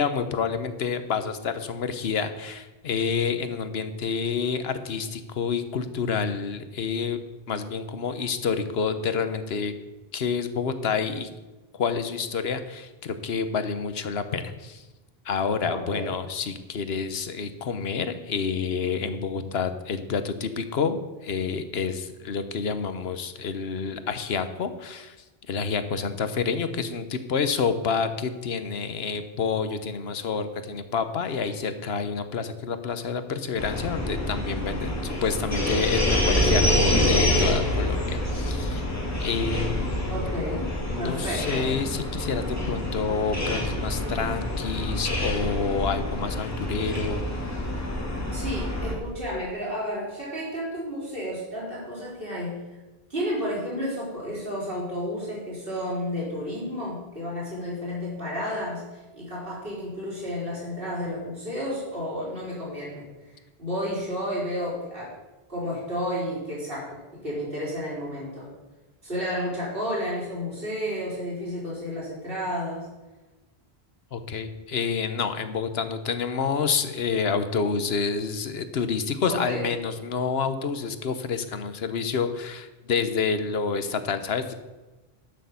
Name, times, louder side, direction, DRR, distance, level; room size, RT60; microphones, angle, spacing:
voice 1, 0.0-7.2 7.5-9.7 10.1-11.3 11.7-14.8 15.2-25.1 25.5-38.9 39.2-40.3 40.9-47.2 74.1-84.5, left 5 dB, 80° left, 10 dB, 1.2 m, -28 dB
voice 2, 15.7-16.1 40.1-40.7 41.0-41.7 48.3-52.6 53.1-63.1 63.6-65.2 65.5-68.5 69.0-72.9 79.2-79.7, equal, 65° right, -5 dB, 4.6 m, -31 dB
sound 1, 33.6-48.9, left 1 dB, 15° left, 2.5 m, -27 dB
11.5 x 6.5 x 7.0 m, 1.1 s
omnidirectional pair, 1.0 m